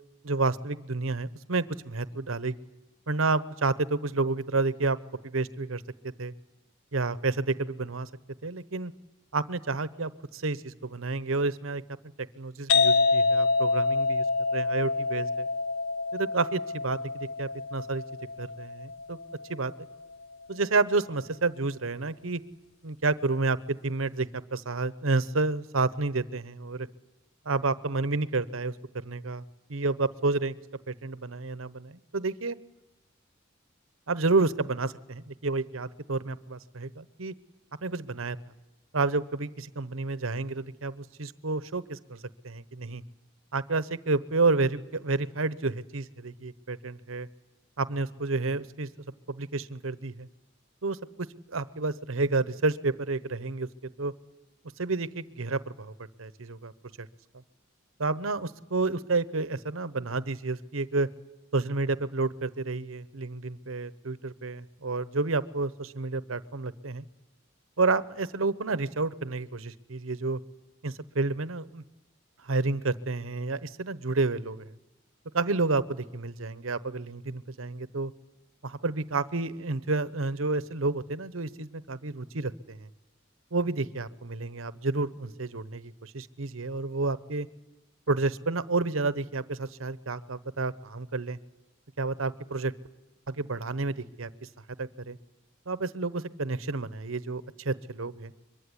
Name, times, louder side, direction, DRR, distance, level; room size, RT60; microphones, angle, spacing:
voice 1, 0.2-2.6 3.1-5.0 5.3-5.8 6.2-6.3 6.9-8.1 8.4-8.9 9.3-11.8 12.4-14.2 14.5-15.5 16.1-18.0 18.4-19.2 19.5-19.7 20.5-22.4 22.8-26.9 27.4-28.7 29.0-29.4 29.7-30.5 30.9-32.6 34.1-37.3 37.8-38.4 38.9-42.2 42.4-43.0 43.5-47.3 47.8-48.9 49.3-50.3 50.8-53.7 54.0-54.1 54.8-55.9 56.2-56.7 57.0-57.1 58.0-61.1 61.5-67.0 67.8-70.4 70.8-71.8 72.4-74.7 75.3-78.1 78.6-82.9 83.5-87.5 88.1-91.4 92.0-92.7 93.3-94.5 94.8-95.2 95.7-98.3, right 3 dB, 85° right, 16 dB, 1.0 m, -30 dB
sound 1, 12.7-20.1, left 4 dB, 90° left, 1.7 m, -27 dB
23.5 x 23.0 x 9.9 m, 1.0 s
head